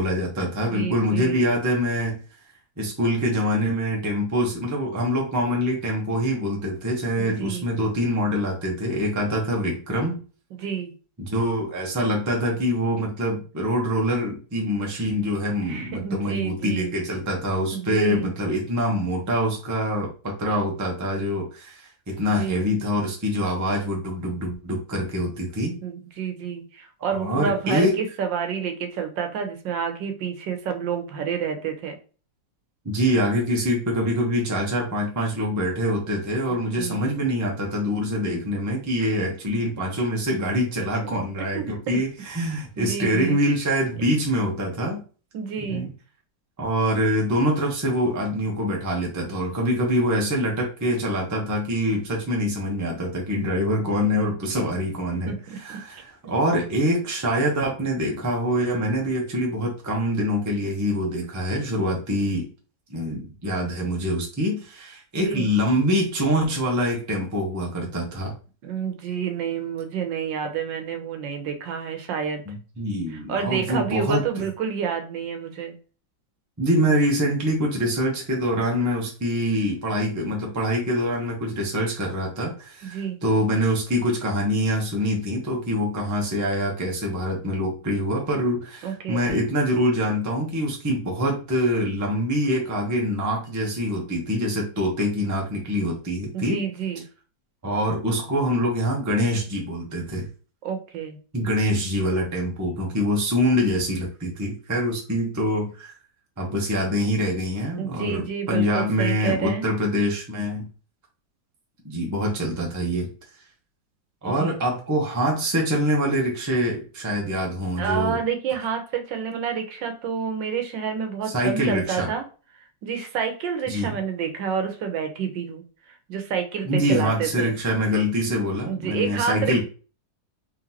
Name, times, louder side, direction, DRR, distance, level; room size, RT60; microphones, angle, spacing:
voice 1, 0.0-2.2 2.8-10.2 11.2-25.7 27.1-27.9 32.8-45.0 45.7-45.9 46.6-62.5 62.9-68.3 72.5-74.2 76.6-96.6 97.6-100.3 101.3-105.9 106.4-110.7 111.8-113.1 114.2-118.2 121.3-122.1 123.7-123.9 126.6-129.6, equal, 15° right, -1 dB, 0.7 m, -25 dB
voice 2, 0.6-1.5 7.2-7.7 10.5-10.9 15.7-16.9 17.7-18.3 22.4-22.7 25.8-32.0 36.8-37.2 39.0-39.1 41.5-42.0 42.8-43.4 45.3-45.9 55.3-55.8 65.1-65.5 68.6-72.4 73.1-75.8 82.8-83.2 88.8-89.2 96.3-97.0 100.6-101.2 107.8-109.7 114.4-114.5 117.8-122.2 122.6-125.6 126.1-127.5 128.7-129.6, right 7 dB, 80° right, 6 dB, 1.5 m, -29 dB
3.8 x 3.5 x 2.8 m, 0.36 s
omnidirectional pair, 2.0 m